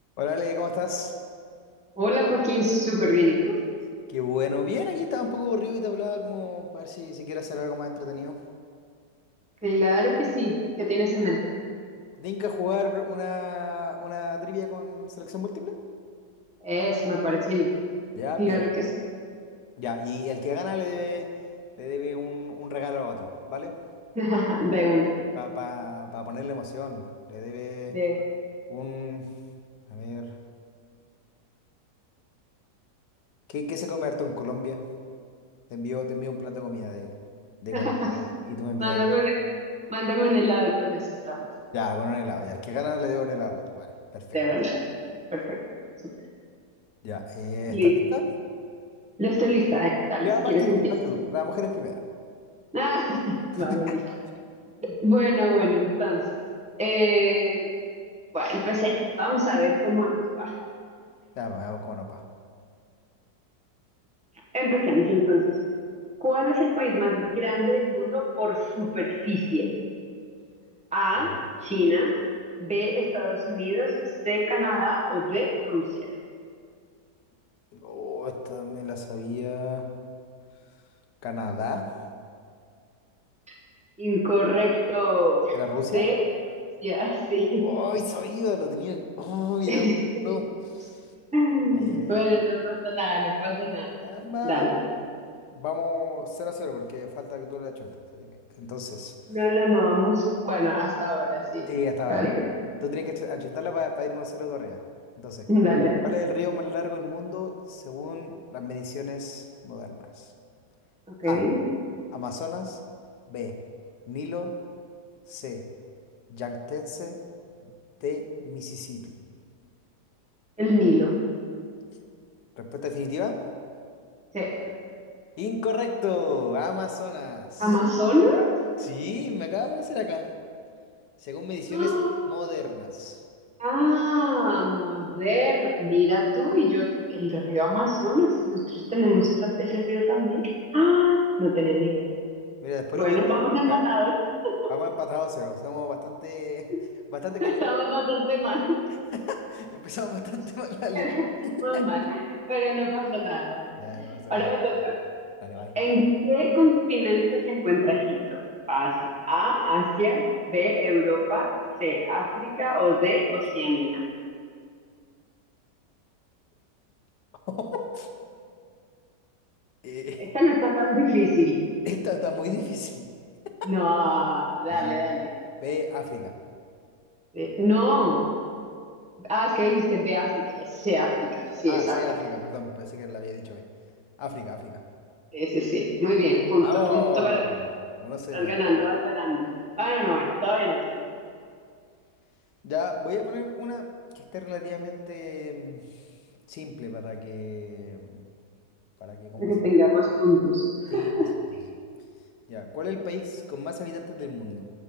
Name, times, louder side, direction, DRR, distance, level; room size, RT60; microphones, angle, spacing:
voice 1, 0.2-1.2 4.1-8.4 12.2-15.8 18.1-18.7 19.8-21.3 21.8-23.8 25.4-28.0 28.7-29.3 29.9-30.3 33.5-34.8 35.7-37.1 37.6-39.0 41.7-43.9 44.1-44.2 47.0-48.2 50.2-52.0 53.5-54.0 61.3-62.2 71.3-71.4 77.7-79.9 81.2-81.9 85.5-86.1 87.6-89.9 90.2-90.4 90.7-91.0 91.7-92.2 94.0-94.7 95.5-99.1 101.7-102.2 102.8-104.8 105.2-105.5 106.0-110.3 111.2-111.4 112.1-112.8 113.3-113.6 114.1-114.5 115.3-115.6 116.3-117.2 118.0-119.1 122.6-123.4 125.4-127.7 128.8-130.3 131.2-131.9 132.3-133.2 142.6-143.4 143.7-143.8 144.7-146.7 147.1-147.6 149.1-151.1 151.6-151.9 153.8-154.5 155.4-155.7 167.5-168.1 169.8-170.2 171.9-173.0 173.5-173.7 174.7-175.2 175.6-176.3 181.7-183.6 184.2-184.8 186.6-187.7 188.0-188.5 192.6-193.9 194.1-195.8 196.5-198.3 199.0-199.5 200.9-201.1 202.5-204.6, left 5 dB, 80° left, 5 dB, 1.3 m, -32 dB
voice 2, 2.0-3.6 9.6-11.4 16.6-17.7 18.4-18.9 24.2-25.1 27.9-28.2 37.7-38.1 38.8-39.3 39.9-41.4 44.3-44.9 45.3-45.6 47.7-48.0 49.2-50.8 52.7-53.9 54.8-56.4 56.8-57.7 58.3-60.5 64.5-65.5 66.2-69.7 70.9-71.4 71.6-72.1 72.6-73.9 74.2-76.1 84.0-85.5 85.9-86.2 86.8-87.6 89.7-89.9 91.3-93.9 94.4-94.7 99.3-101.7 102.1-102.3 105.5-106.0 111.2-111.6 120.6-121.1 124.3-124.6 127.6-128.5 131.7-132.2 133.6-142.1 142.9-144.2 144.4-144.7 146.7-146.8 147.4-148.8 150.9-151.2 151.6-152.2 152.5-155.0 155.7-158.4 158.7-161.5 161.8-164.0 170.2-171.6 173.6-175.3 177.3-178.2 179.3-182.0 185.3-187.4 188.3-191.0 199.3-201.3, left 1 dB, 10° right, -3 dB, 0.4 m, -24 dB
8.1 x 3.7 x 5.1 m, 2.1 s
omnidirectional pair, 1.9 m